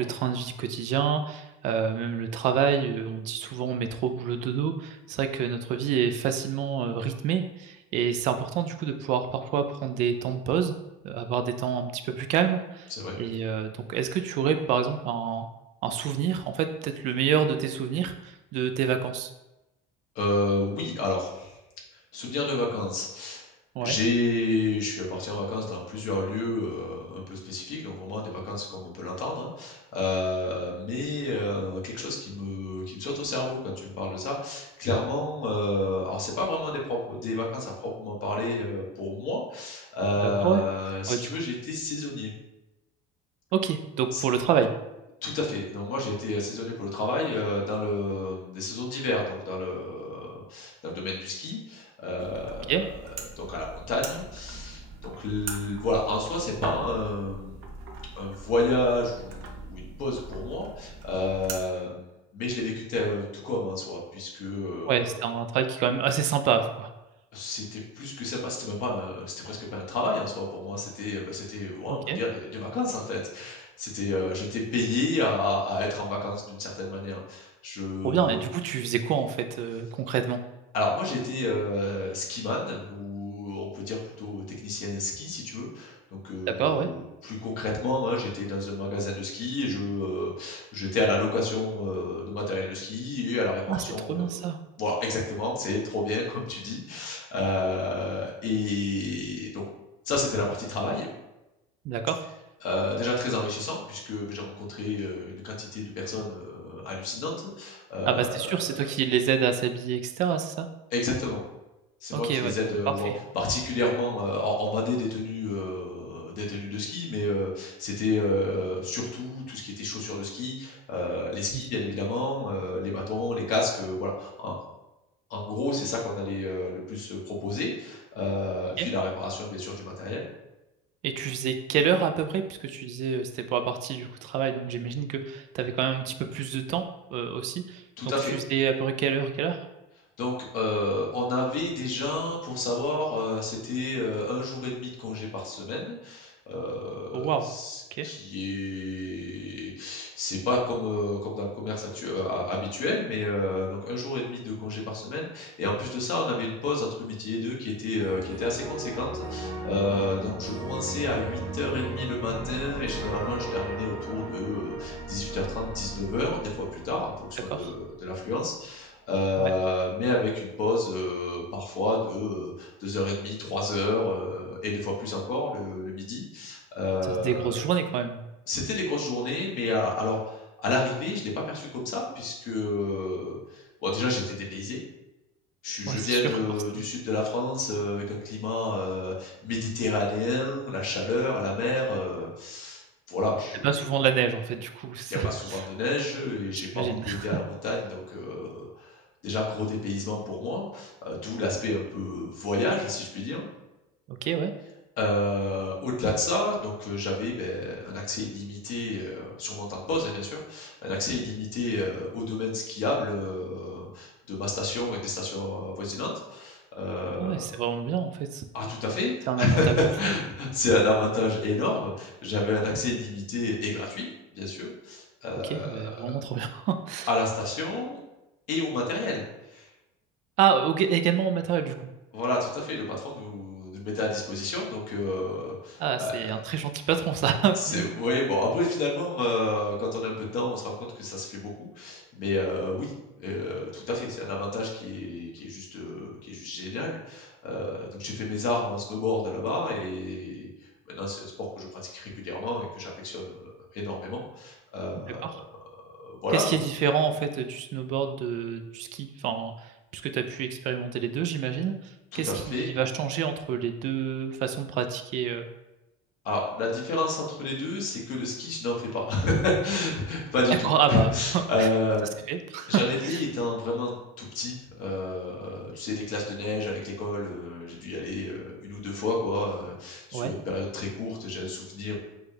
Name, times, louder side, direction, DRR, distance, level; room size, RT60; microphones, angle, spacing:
voice 1, 0.0-10.7 11.0-12.9 13.2-15.5 15.8-19.3 23.8-24.0 40.2-40.6 41.1-41.3 43.5-44.8 52.7-52.9 64.9-66.9 71.9-72.2 78.0-80.4 86.5-86.9 93.7-94.6 101.8-102.2 108.1-110.7 112.1-112.5 113.1-113.2 121.5-121.6 128.8-128.9 131.0-136.8 137.1-137.8 138.3-139.6 147.1-147.5 147.9-148.1 167.5-167.7 169.4-169.5 177.1-178.3 185.9-186.3 186.7-186.8 193.6-195.6 196.7-197.3 204.1-204.5 217.2-218.4 219.3-219.8 225.4-227.1 230.4-231.9 235.8-237.9 255.2-255.4 256.3-265.5 270.6-271.1 271.6-271.7 272.3-273.2 280.1-280.3, right 8 dB, 55° right, 8 dB, 0.4 m, -27 dB
voice 2, 20.1-21.6 22.1-23.5 23.8-42.3 44.1-44.2 45.2-52.7 53.4-57.6 58.1-65.1 67.3-78.4 80.7-94.4 94.8-99.7 100.0-101.1 102.6-108.3 110.9-111.4 112.0-113.1 113.3-124.5 125.3-130.3 138.0-138.3 140.2-177.6 178.5-184.8 185.6-193.7 195.1-203.4 205.0-217.4 218.5-226.1 227.1-228.0 228.5-229.7 232.1-236.3 237.6-242.9 243.2-250.5 250.9-255.3 256.0-256.6 262.1-262.6 266.2-272.2 272.7-282.0, left 2 dB, 60° left, -1 dB, 1.3 m, -30 dB
sound 1, 52.2-61.6, right 4 dB, 75° right, 0.8 m, -40 dB
sound 2, 158.0-168.1, right 3 dB, 25° right, 0.9 m, -36 dB
6.0 x 2.3 x 3.3 m, 0.97 s
cardioid pair, 155°, 15 cm